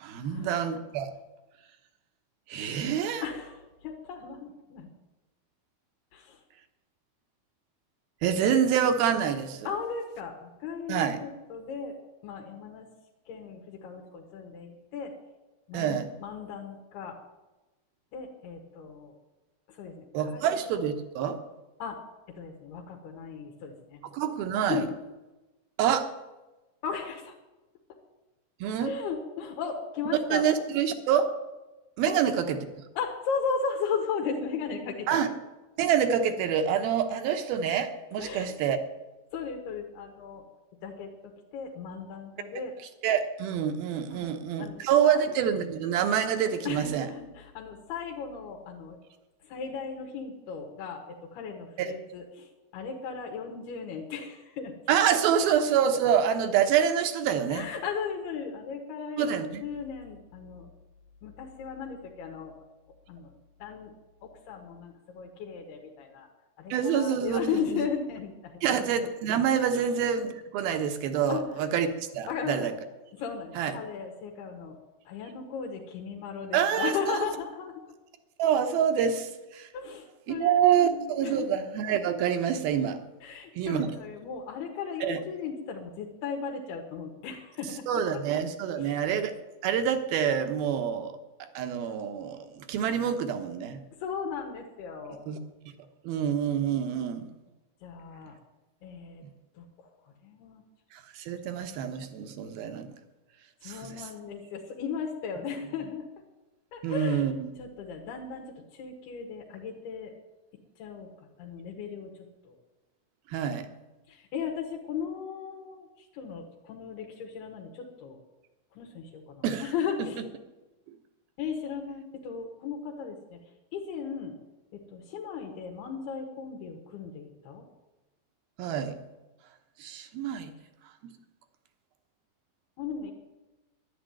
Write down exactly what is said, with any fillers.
漫談家。えー、やったわ。え、全然わかんないです。あ、本当ですか。群馬県で、まあ、山梨県富士河口湖に住んでいて、ええ、漫談家で、えっと、そうですね。若い人ですか？あ、えっとですね、若くない人ですね。若くない。あ、わかりました。うん？お、来ました。メガネしてる人？メガネかけてる。あ、そうそうそうそうそうです。メガネかけてる。あ、メガネかけてる。あの、あの人ね、もしかして。そうです、そうです。あの、ジャケット着て、漫談家で。着て、うんうんうんうん。顔は出てるんだけど、名前が出てきません。あの、最後の、あの、最大のヒントが、えっと、彼のフレーズ、あれからよんじゅうねんって。ああ、そうそうそうそう。あの、ダジャレの人だよね。あ、そうです、そうです。あれからそうだよね。よんじゅうねん、あの、昔は何でしたっけ、あの、あの、旦奥さんもなんかすごい綺麗でみたいな。あれいや、そうそうそう。いや、ぜ名前は全然来ないですけど、わかりました。誰だか。そうなんです。はい。あれ、正解の、綾小路きみまろです。ああ、そう、そうです。いやー、そうそうだ。はい、わかりました、今。今。もう、あれからよんじゅうねんって言ったらもう絶対バレちゃうと思って。そうだね、そうだね。あれ、あれだってもう、あの、決まり文句だもんね。そうなんですよ。うんうんうんうん。じゃあ、えーっと、これは忘れてました、あの人の存在なんか。そうなんですよ。いましたよね。うん。ちょっとじゃあ、だんだんちょっと中級で上げていっちゃおうか。あの、レベルをちょっと。はい。え、私、この人の、この歴史を知らないんで、ちょっと、この人にしようかな。えー、知らない。えっと、この方ですね。以前、えっと、姉妹で漫才コンビを組んでいた。はい。姉妹で漫才コンビ。あ、でも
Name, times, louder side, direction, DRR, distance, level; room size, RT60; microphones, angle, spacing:
voice 1, 0.0-1.1 2.5-3.3 8.2-9.7 10.9-11.2 15.7-16.1 20.1-21.4 24.1-24.9 25.8-26.1 28.6-28.9 30.3-31.3 32.0-32.6 35.1-35.3 35.8-38.8 43.0-47.1 51.8-51.9 54.9-57.7 59.2-59.6 66.7-67.9 68.6-71.9 72.1-72.7 73.6-73.8 76.5-77.3 78.4-79.7 80.3-83.0 83.6-83.9 85.0-85.2 87.9-89.4 89.6-93.8 95.3-95.4 96.0-97.3 100.9-102.9 103.6-104.1 106.8-107.5 113.3-113.7 119.4-119.7 128.6-129.0 129.8-130.5, right 8 dB, 75° right, 8 dB, 2.7 m, -27 dB
voice 2, 3.2-4.9 6.1-6.4 9.7-12.0 12.2-12.9 13.3-15.1 15.7-17.2 18.1-19.1 19.7-20.6 21.8-22.0 22.4-24.0 24.7-24.9 26.8-27.3 28.8-30.5 32.1-32.2 33.0-35.1 38.2-38.5 39.3-40.5 40.8-41.1 41.5-42.8 44.1-44.3 44.6-45.2 46.7-49.0 49.5-52.5 52.7-54.7 57.5-59.3 59.6-60.7 61.2-62.7 63.1-63.3 63.6-63.9 64.2-66.3 66.6-68.8 69.7-69.9 71.3-71.4 72.3-72.7 73.2-74.8 75.1-77.7 79.7-81.5 83.2-87.9 88.8-89.0 94.0-95.2 97.8-98.4 98.8-99.2 99.6-99.9 100.2-100.6 101.5-101.7 103.6-106.1 106.7-108.5 108.7-110.1 110.8-111.1 111.4-112.1 112.5-112.6 114.1-115.9 116.1-118.2 118.8-120.2 121.4-123.4 123.7-124.4 124.7-127.6 132.8-133.1, left 6 dB, 80° left, 1 dB, 3.5 m, -36 dB
11.5 x 11.0 x 9.0 m, 1.1 s
omnidirectional pair, 4.6 m